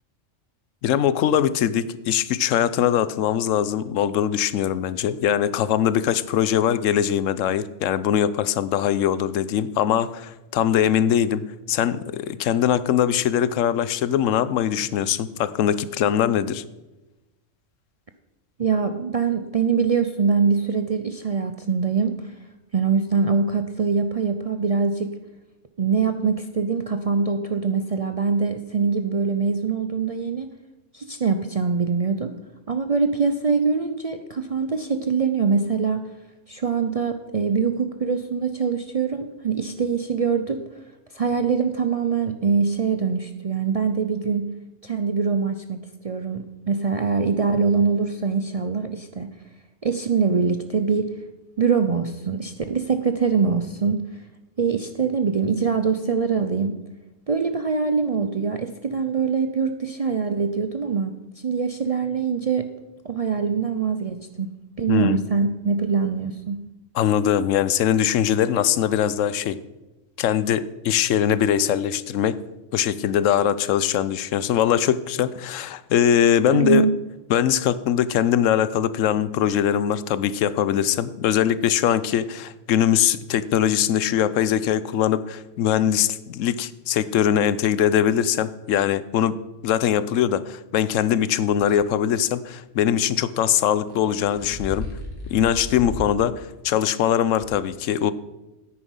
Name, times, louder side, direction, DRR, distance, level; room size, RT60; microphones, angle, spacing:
voice 1, 0.8-16.6 64.9-65.2 66.9-69.6 70.2-72.4 72.7-76.9 77.3-94.9 95.3-98.1, left 9 dB, 90° left, 16 dB, 1.0 m, -22 dB
voice 2, 18.6-22.2 22.7-25.1 25.8-30.5 30.9-32.3 32.7-36.0 36.5-40.6 41.1-44.5 44.8-45.8 46.0-49.3 49.8-51.1 51.6-54.0 54.6-56.8 57.3-61.1 61.4-62.7 63.0-64.5 64.8-66.6 76.5-76.9, right 5 dB, 50° right, 8 dB, 0.4 m, -23 dB
sound 1, 91.7-91.8 93.7-96.1 96.5-96.6 97.4-97.5, left 2 dB, 20° left, 3.2 m, -35 dB
9.8 x 8.8 x 5.5 m, 1.0 s
omnidirectional pair, 1.3 m